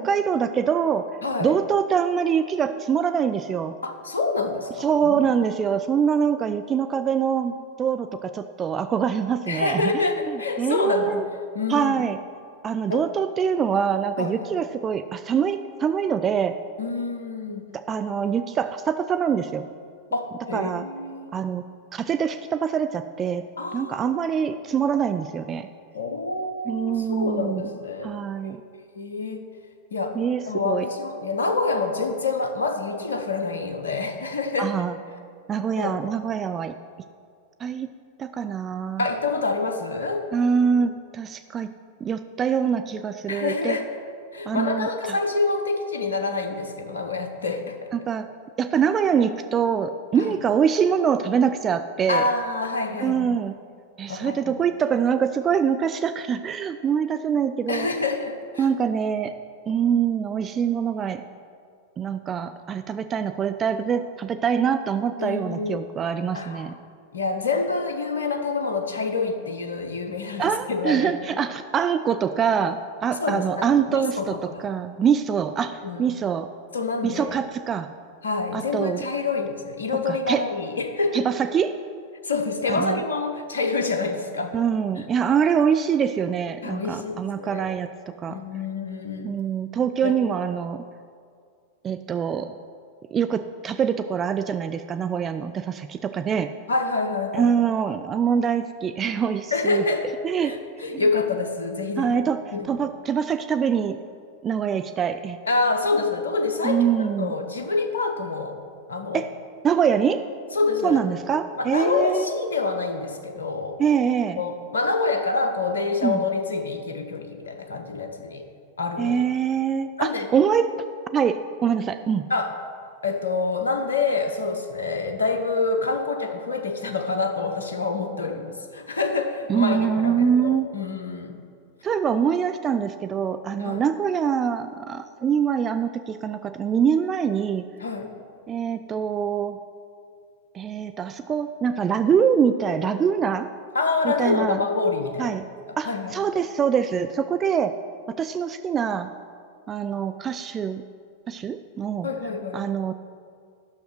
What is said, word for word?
北海道だけど、はい。道東ってあんまり雪が積もらないんですよ。あ、そうなんですか。そうなんですよ。そんななんか雪の壁の道路とかちょっと憧れますね。えそうなんだ。うえ、はい。ん。あの道東っていうのはなんか雪がはい。すごい、あ、寒い寒いので、うーん。があの雪がパサパサなんですよ。あ、へだから、あえ。の風で吹き飛ばされちゃって、なんかあんああ。まり積もらないんですよね。うーほお、そうなんでん、すね。はい。へえ。いや、ええ、でもすごい。私も、いや、名古屋も全然ままず雪が降らないので。ああ、名古いや。屋名古屋はいいっかい行ったかあ、行っな。たことあります？うーん、確か寄ったような気がする。で、あまあ、なかの、なか最た終目的地にならないんですけど、名古屋って。なんか、やっぱ名古屋に行くと、何かはい。美味しいものを食べなくちゃって、ああ、はいはういはい。ん。え、それでどわかります。こ行ったかな、なんかすごい昔だから思い出せないけど、なんかね、うーん、美味しいものが、なんか、あれ食べたいな、これたべべ食べたいなと思っうたような記ーん。憶はありますね。あ、いや、全部有名な食べ物、茶色いっていう有名なんあ、ですけど。あ、あんことか、あそうですね、あの、あん味噌トーストととか。か、味噌、あ、味うん。噌、そう、なん味噌カでツか。はい、あ全部茶と、色いんですよ。そっか、彩りがいい。手手羽先？そうです、手羽先あのも茶色いじゃないですか。うん、いや、あれ美味しいですよね。なあ、んか美味しいです甘辛いやつとね。うか。うーん。ん、東京にもあの、えっと、よく食べるところあるじゃないですか、名古屋の手羽先とかね。はいはいはいはい。うーん、あ、もう大好き。美味しい。良かったです。ぜひぜはい、とひ。とば手羽先食べに名古屋行きたい。ああ、そうですね。特にうー最近だん。とジブリパークも、あのえ、名古屋に？そうです。そうなんですか？ま、へ名古屋え。市ではないんですけええど、ええ。こう、ま、名古屋からこう電車を乗うん。り継いで行ける距離みたいな感じのやつにあるへので。え。あ、なんで思いはい、ごめんなさい。うん。あ、えっと、なんで、そうですね、だいぶ観光客増えてきたのかなと私は思っております。うー前に比べるん。と。うーん。そういえば思い出したんですけど、あの、はい。名古屋には、いあの時行かなかったか、にねんまえに、はい。えっと、えっと、あそこ、なんかラグーンみたいラグーナああ、みラグーンの生たいな氷みたいなはい。やつですか。はいあ、はい。そうですそうです。そこで、私の好きな、あの、歌手歌手の、はいはいはい。あの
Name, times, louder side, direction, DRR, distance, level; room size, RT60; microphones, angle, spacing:
voice 1, 0.0-1.0 1.4-3.7 4.8-11.2 11.7-12.2 12.6-16.6 17.7-19.7 20.5-20.9 21.3-21.6 21.9-23.4 23.7-25.7 26.7-27.7 28.0-28.6 30.1-30.9 34.6-35.0 35.5-36.7 37.6-37.9 38.2-39.0 40.3-41.7 42.0-43.8 44.5-45.2 47.9-48.3 48.6-52.3 53.0-53.6 54.0-57.9 58.6-59.3 59.7-61.2 62.0-66.8 70.4-76.5 77.0-77.9 78.5-79.0 80.1-80.4 81.1-81.7 82.7-83.0 84.5-88.4 89.2-90.8 91.8-92.5 93.1-96.5 97.3-99.8 100.2-100.5 100.9-101.1 102.0-102.4 102.7-104.0 104.4-105.4 106.6-107.3 109.1-109.3 109.6-110.2 110.8-112.3 113.8-114.4 116.0-116.2 119.0-120.7 121.1-122.3 129.5-130.7 131.8-137.7 138.5-139.6 140.5-143.5 144.0-144.6 145.2-145.4 145.8-147.7 148.1-149.1 149.7-150.8 151.3-152.1 152.5-152.9, right 7 dB, 25° right, 9 dB, 0.3 m, -24 dB
voice 2, 1.2-1.6 3.8-5.3 9.5-11.2 11.5-12.0 12.9-13.0 14.2-14.5 16.8-17.7 20.1-21.3 23.6-24.2 24.5-24.6 25.9-28.1 28.4-29.4 29.9-30.2 30.5-34.8 35.8-36.0 39.0-40.3 43.3-43.9 44.3-47.9 50.2-50.4 52.1-53.4 54.1-54.6 57.7-58.7 65.2-65.8 66.3-66.8 67.1-71.2 73.2-74.6 75.8-76.0 76.7-77.4 78.2-81.2 82.2-84.6 86.6-87.7 88.3-89.4 90.0-90.2 96.7-97.5 99.5-100.1 100.4-102.9 105.5-108.6 108.9-109.2 110.5-111.1 111.6-113.8 114.4-118.5 118.8-119.2 120.0-120.3 122.3-122.6 123.0-131.4 133.6-133.8 137.8-138.1 143.7-145.4 145.8-146.1 152.0-152.6, left 3 dB, 70° left, 6 dB, 0.8 m, -27 dB
9.7 x 6.4 x 6.2 m, 2.2 s
figure-of-eight pair, 90°, 0 cm